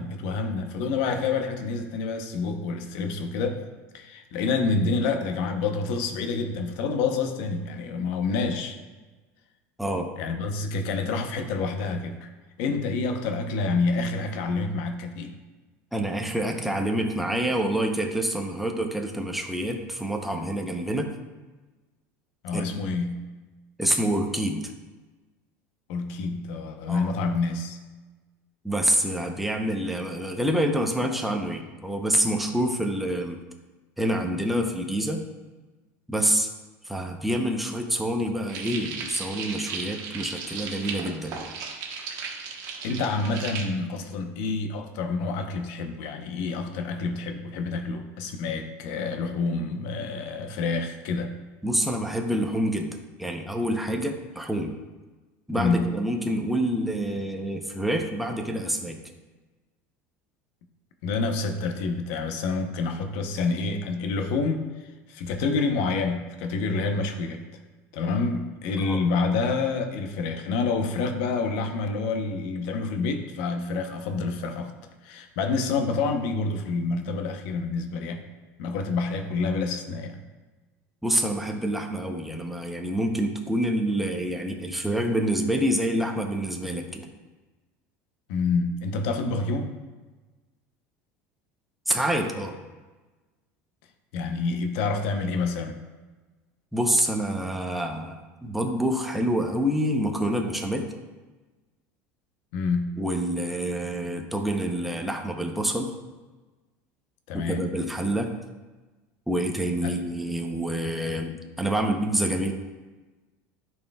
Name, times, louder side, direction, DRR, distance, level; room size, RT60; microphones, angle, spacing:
voice 1, 0.0-3.6 3.9-8.8 10.2-12.3 12.6-15.3 22.4-23.2 25.9-27.8 42.8-51.4 55.6-55.9 61.0-67.5 67.9-74.7 75.0-78.2 78.6-80.2 88.3-89.8 94.1-95.8 102.5-103.0 107.3-107.6 109.8-110.0, left 4 dB, 70° left, 6 dB, 0.8 m, -28 dB
voice 2, 9.8-10.1 15.9-21.1 22.5-22.7 23.8-24.7 26.9-27.1 28.6-33.4 34.0-35.3 36.1-36.5 36.8-41.5 51.6-52.9 53.2-54.7 55.5-59.0 68.8-69.0 81.0-87.1 91.9-92.5 96.7-100.9 103.0-105.9 107.3-108.3 109.3-112.5, right 1 dB, ahead, 2 dB, 0.7 m, -27 dB
sound 1, 38.5-43.7, right 5 dB, 55° right, 1.2 m, -36 dB
10.5 x 4.5 x 2.3 m, 1.2 s
supercardioid pair, 115°, 8 cm